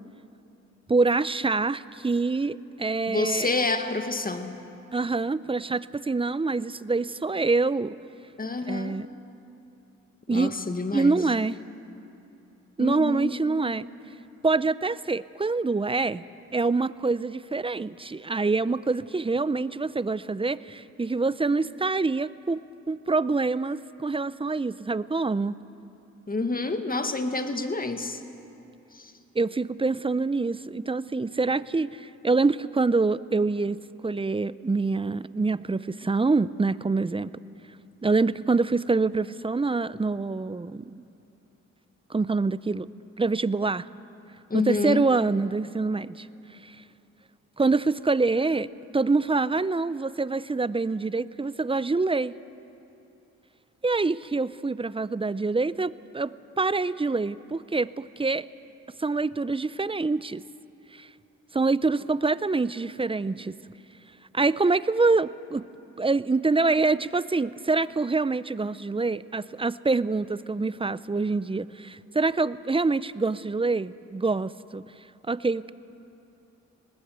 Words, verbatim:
por achar que... É... Você é a profissão. Aham, uhum, por achar, tipo assim, não, mas isso daí sou eu. Uhum. É... Nossa, e, demais. E não é. Normalmente não é. Pode até ser. Quando é, é uma coisa diferente. Aí é uma coisa que realmente você gosta de fazer e que você não estaria com, com problemas com relação a isso. Sabe como? Uhum. Nossa, eu entendo demais. Eu fico pensando nisso. Então, assim, será que... Eu lembro que quando eu ia escolher minha, minha profissão, né, como exemplo, eu lembro que quando eu fui escolher minha profissão no... no como que é o nome daquilo? Para vestibular. No uhum. terceiro ano do ensino médio. Quando eu fui escolher, todo mundo falava, ah, não, você vai se dar bem no direito porque você gosta de ler. E aí que eu fui para a faculdade de direito, eu, eu parei de ler. Por quê? Porque... são leituras diferentes. São leituras completamente diferentes. Aí, como é que vou... Entendeu? Aí é tipo assim, será que eu realmente gosto de ler? As, as perguntas que eu me faço hoje em dia. Será que eu realmente gosto de ler? Gosto. Ok.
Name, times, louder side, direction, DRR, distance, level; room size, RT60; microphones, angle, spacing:
voice 1, 0.9-3.5 4.9-8.0 8.7-9.1 10.3-10.5 10.9-11.6 12.8-13.9 14.4-16.2 16.5-25.6 29.4-37.3 38.0-41.0 42.1-42.9 43.2-43.9 44.5-46.3 46.6-46.8 47.6-48.7 48.9-52.3 53.8-58.4 59.0-60.4 60.9-61.1 61.5-63.5 64.3-65.6 66.0-74.8 75.3-75.7, right 3 dB, 20° right, 17 dB, 0.6 m, -25 dB
voice 2, 3.1-4.6 8.4-9.0 10.3-11.2 12.8-13.4 26.3-28.2 29.0-29.1 44.5-45.1, left 3 dB, 30° left, 7 dB, 1.9 m, -28 dB
20.5 x 18.5 x 8.2 m, 2.8 s
cardioid pair, 60°, 29 cm